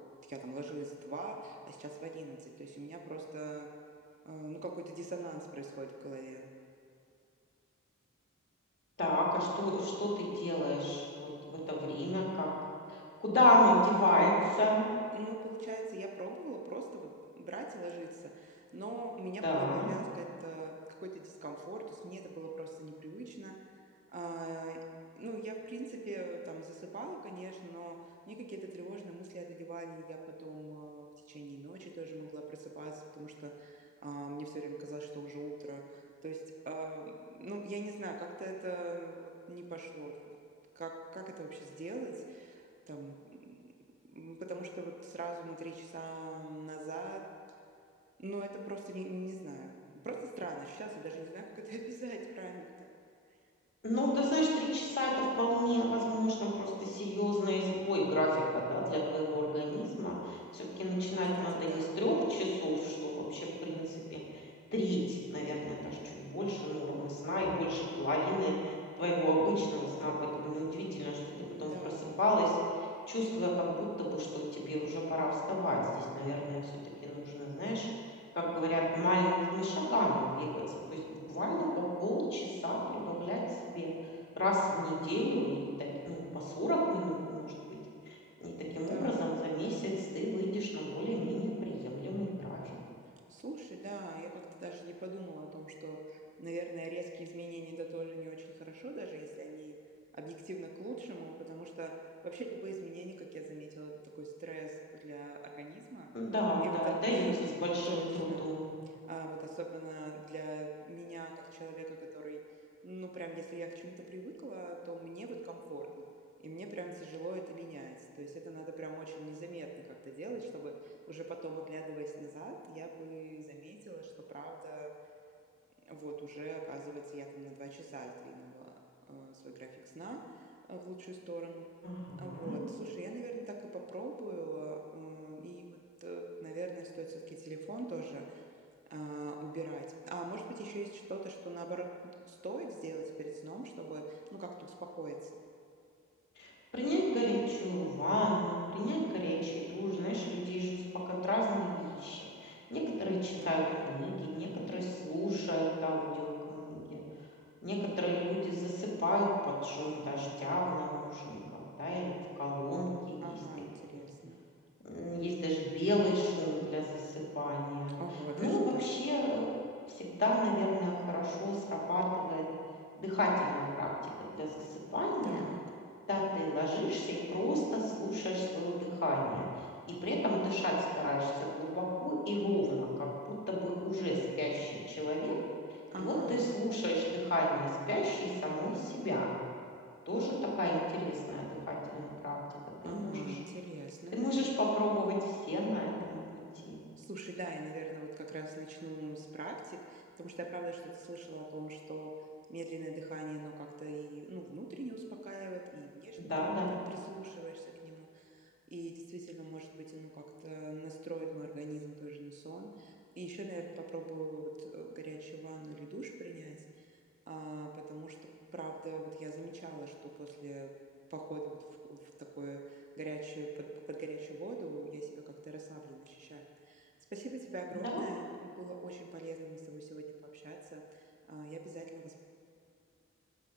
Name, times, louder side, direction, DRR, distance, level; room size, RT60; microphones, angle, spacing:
voice 1, 0.3-3.7 4.2-6.5 15.1-23.5 24.1-24.8 25.2-36.4 36.7-40.4 40.7-43.6 44.1-47.2 48.2-52.9 60.9-61.9 71.3-72.2 88.9-89.3 93.3-94.3 94.6-99.8 100.1-101.9 102.2-104.7 105.0-106.1 106.6-107.4 107.8-108.5 109.1-112.4 112.8-116.1 116.4-119.7 120.0-124.9 125.9-128.7 129.1-130.4 130.7-131.6 132.2-133.5 133.9-138.5 138.9-141.9 142.3-145.3 153.4-153.8 163.2-164.4 168.0-168.9 175.2-175.6 185.9-186.5 192.8-194.2 197.0-202.1 202.5-216.6 217.3-218.2 218.5-220.7 221.1-221.6 221.9-222.1 222.4-232.1, right 2 dB, 40° right, 3 dB, 0.7 m, -43 dB
voice 2, 9.0-12.5 12.9-14.9 19.4-19.9 53.8-71.2 71.6-76.7 77.0-77.9 78.3-80.6 80.9-83.9 84.4-85.7 86.0-87.5 88.1-92.6 106.1-107.3 107.6-108.7 131.8-132.6 146.4-157.0 157.6-162.1 162.4-163.4 163.9-164.0 164.8-168.0 168.4-169.5 170.0-172.4 173.0-173.9 174.3-175.4 176.1-179.7 180.0-182.9 183.2-185.4 186.0-189.3 190.1-192.4 192.8-193.4 194.1-196.2 196.7-196.8 206.2-206.8 227.9-228.0, equal, 55° left, -2 dB, 2.0 m, -33 dB
12.5 x 6.3 x 5.0 m, 2.5 s
head